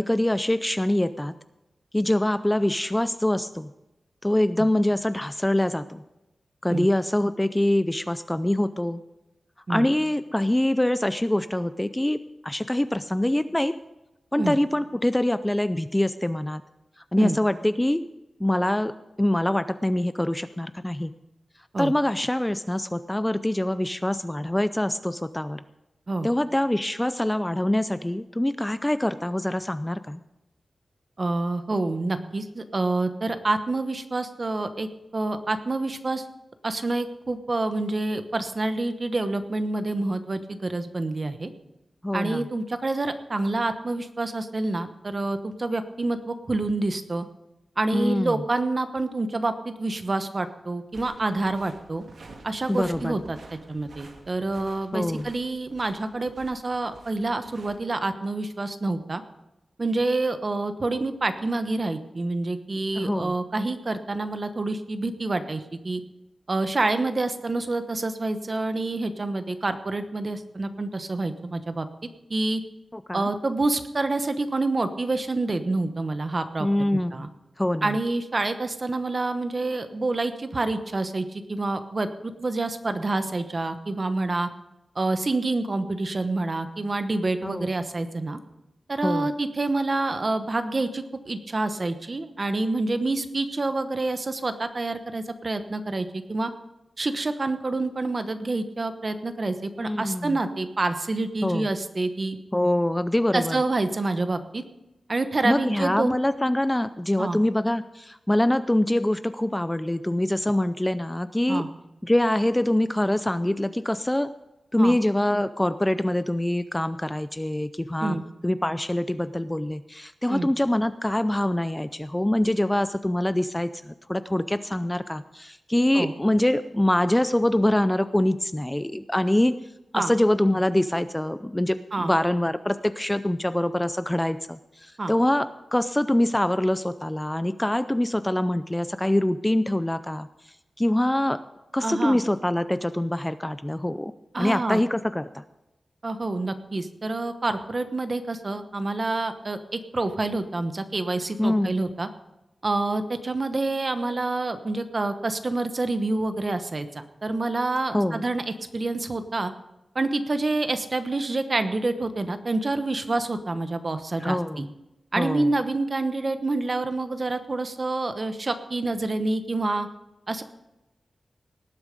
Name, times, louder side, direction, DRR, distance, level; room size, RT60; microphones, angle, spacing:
voice 1, 0.0-1.3 1.9-3.7 4.2-6.0 6.6-9.0 9.7-12.2 12.4-13.7 14.3-16.6 17.1-18.0 18.4-18.9 19.2-21.1 21.8-25.6 26.2-30.2 42.0-42.5 47.9-48.4 52.7-53.1 54.9-55.3 62.9-63.3 72.9-73.3 76.6-77.3 77.6-78.0 87.4-87.7 89.0-89.3 99.8-100.4 101.4-101.7 102.5-103.6 105.4-111.6 112.0-114.3 114.7-118.2 118.4-129.6 129.9-140.3 140.8-141.4 141.7-144.1 144.4-145.4 151.4-151.7 157.9-158.2 164.2-164.7 165.2-165.5, left 1 dB, 10° left, 12 dB, 0.4 m, -24 dB
voice 2, 31.2-34.9 35.1-36.2 36.6-41.5 42.1-47.3 47.8-52.0 52.4-53.4 53.7-59.2 59.8-66.0 66.5-71.9 72.3-72.6 73.1-77.3 77.8-84.5 84.9-88.4 88.9-96.5 97.0-102.4 103.3-104.6 105.1-106.2 107.2-107.4 111.5-111.7 114.8-115.0 118.0-118.2 120.3-120.5 125.9-126.1 129.9-130.1 131.9-132.1 135.0-135.1 141.8-142.2 144.3-144.8 146.0-152.1 152.6-159.5 159.9-164.7 165.1-169.9 170.3-170.4, right 2 dB, 40° right, 9 dB, 1.0 m, -27 dB
sound 1, 50.9-57.8, right 3 dB, 90° right, 1.9 m, -49 dB
18.5 x 8.2 x 5.3 m, 0.94 s
wide cardioid pair, 120°, 0 cm